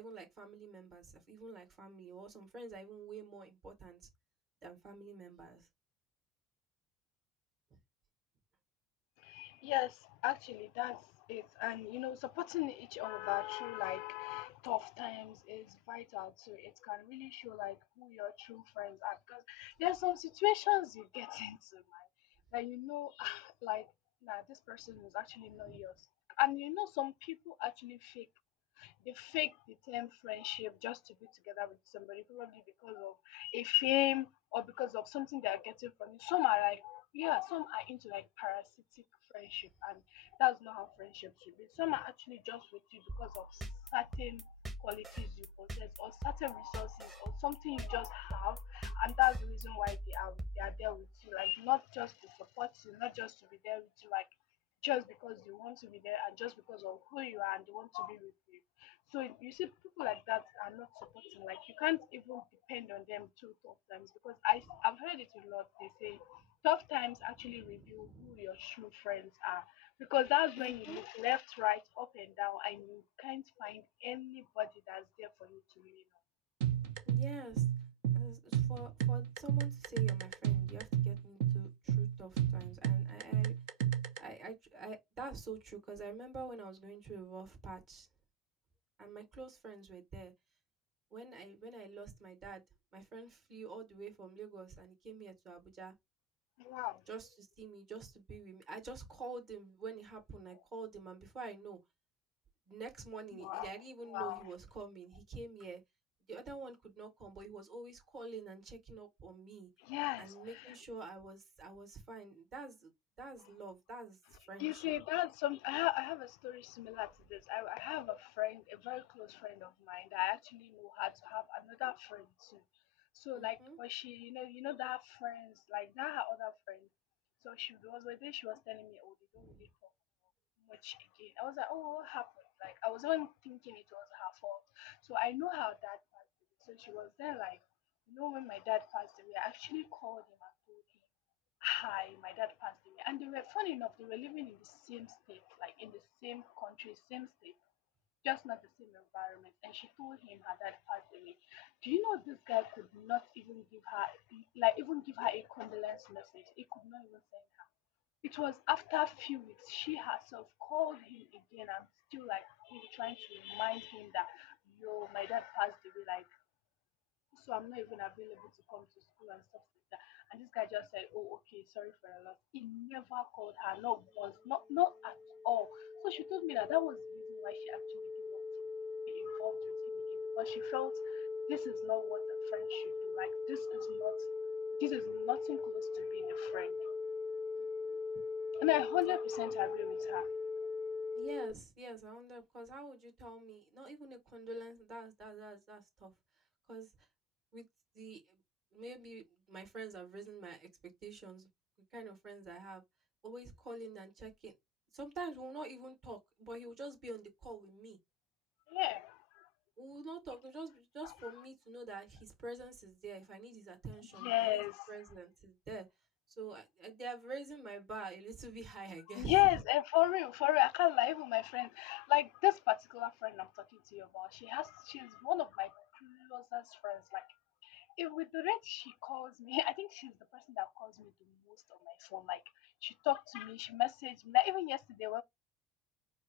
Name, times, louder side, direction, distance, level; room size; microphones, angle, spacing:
voice 1, 0.0-4.0 4.6-5.7 24.9-25.0 25.5-25.8 41.7-42.0 66.0-66.4 67.5-68.4 70.6-71.0 77.1-77.7 78.1-83.5 84.2-88.1 89.0-90.3 91.1-92.6 92.9-95.9 97.1-101.8 102.7-105.8 106.3-109.7 110.2-112.9 113.2-114.2 114.5-114.9 123.3-123.8 129.4-129.7 187.6-188.0 189.1-189.2 191.1-196.1 196.7-196.9 197.5-197.6 197.9-198.4 198.7-200.7 201.0-201.5 201.9-202.8 203.2-204.5 204.9-208.0 209.8-215.9 216.4-219.6, right 3 dB, 55° right, 2.0 m, -48 dB
voice 2, 9.2-22.1 22.5-23.9 24.2-25.9 26.4-28.3 28.8-38.6 39.3-43.7 43.9-44.4 44.8-53.4 53.6-54.2 54.8-59.7 60.0-76.0 96.6-97.0 103.4-103.7 104.1-104.4 109.8-110.7 114.6-122.6 123.2-126.9 127.4-129.5 130.7-132.3 132.6-136.2 136.7-137.6 138.1-140.8 141.6-147.5 148.2-157.4 158.2-166.2 167.5-168.8 169.2-169.4 169.9-175.1 175.4-177.8 178.2-178.4 179.1-179.6 179.9-180.0 180.4-184.1 184.8-186.9 188.5-190.3 208.7-209.5 211.2-211.3 214.2-214.9 219.2-223.7 223.9-227.3 227.6-231.1 231.7-232.4 232.8-235.2, left 18 dB, 80° left, 0.3 m, -38 dB
sound 1, 43.1-51.3, equal, 30° right, 1.1 m, -44 dB
sound 2, 76.6-84.2, right 11 dB, 85° right, 0.6 m, -32 dB
sound 3, 174.5-191.5, left 4 dB, 10° left, 0.4 m, -40 dB
4.6 x 2.1 x 4.6 m
supercardioid pair, 80°, 0 cm